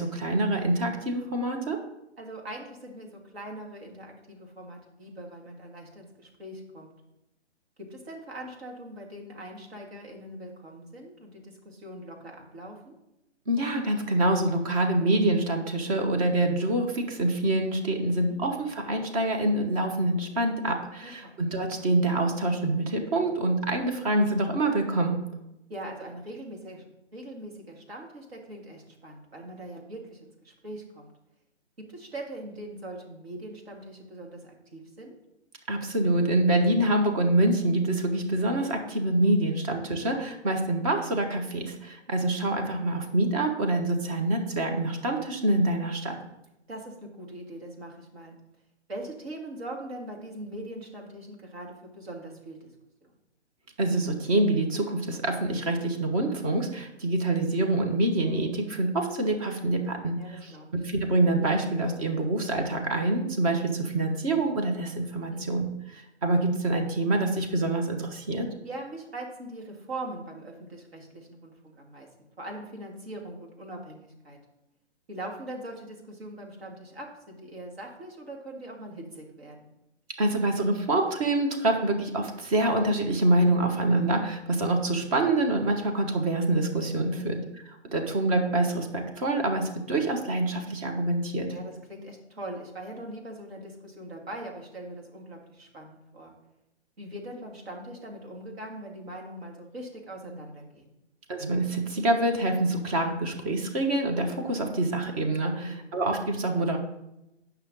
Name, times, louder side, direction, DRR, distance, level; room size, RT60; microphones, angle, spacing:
voice 1, 0.0-1.8 13.5-25.1 35.7-46.2 53.8-60.5 60.8-65.7 65.9-68.5 80.2-87.4 87.9-91.5 101.3-106.8, right 2 dB, 30° right, 3 dB, 1.1 m, -26 dB
voice 2, 2.2-6.9 7.8-13.0 18.1-18.4 21.0-21.4 25.7-26.8 27.1-31.1 31.9-35.2 46.7-48.4 48.9-52.7 53.0-53.1 60.2-60.7 65.3-65.7 68.6-72.1 72.4-74.4 75.1-79.7 87.1-87.5 91.5-96.3 97.0-101.0 105.6-105.9, right 1 dB, 60° right, 1 dB, 2.2 m, -41 dB
8.8 x 5.7 x 4.0 m, 0.89 s
figure-of-eight pair, 130°, 35 cm